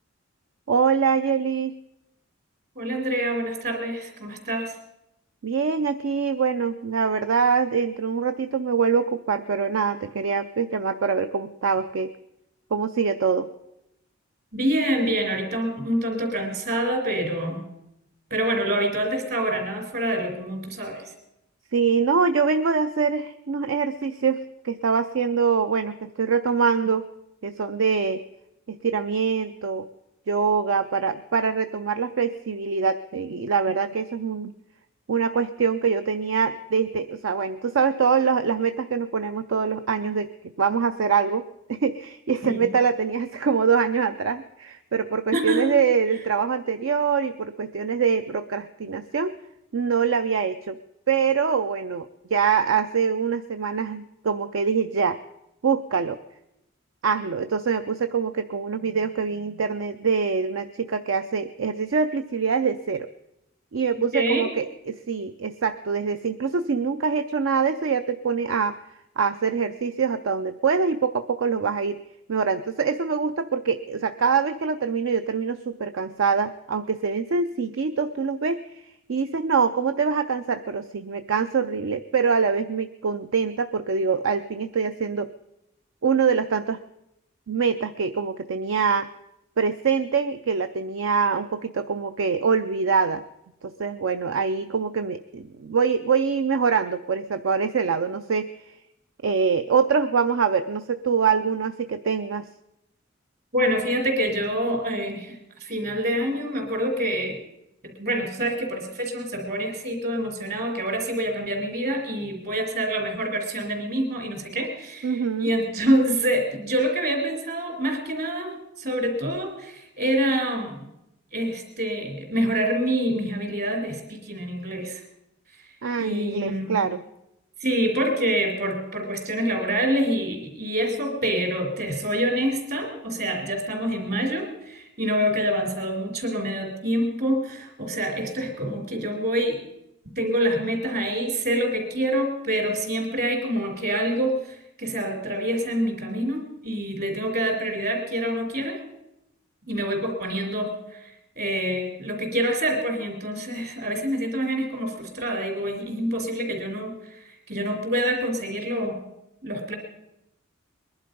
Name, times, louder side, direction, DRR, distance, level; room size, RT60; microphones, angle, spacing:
voice 1, 0.7-1.7 5.4-12.1 12.7-13.5 21.7-27.0 27.4-28.2 28.7-29.9 30.3-34.5 35.1-40.3 40.6-41.4 41.7-49.3 49.7-50.8 51.1-55.2 55.6-56.2 57.0-63.1 63.7-68.8 69.2-72.0 72.3-85.3 86.0-86.8 87.5-89.1 89.6-93.2 93.6-98.6 99.2-102.5 115.0-115.5 125.8-127.0, right 6 dB, 70° right, 10 dB, 0.5 m, -24 dB
voice 2, 2.8-4.7 14.5-17.6 18.3-21.1 42.4-42.7 45.3-45.7 63.9-64.5 103.5-107.4 107.8-120.8 121.3-125.0 126.0-126.8 127.6-139.6 140.2-148.8 149.7-159.0 159.4-159.8, right 1 dB, 50° right, 4 dB, 3.5 m, -26 dB
21.0 x 11.5 x 5.3 m, 0.86 s
head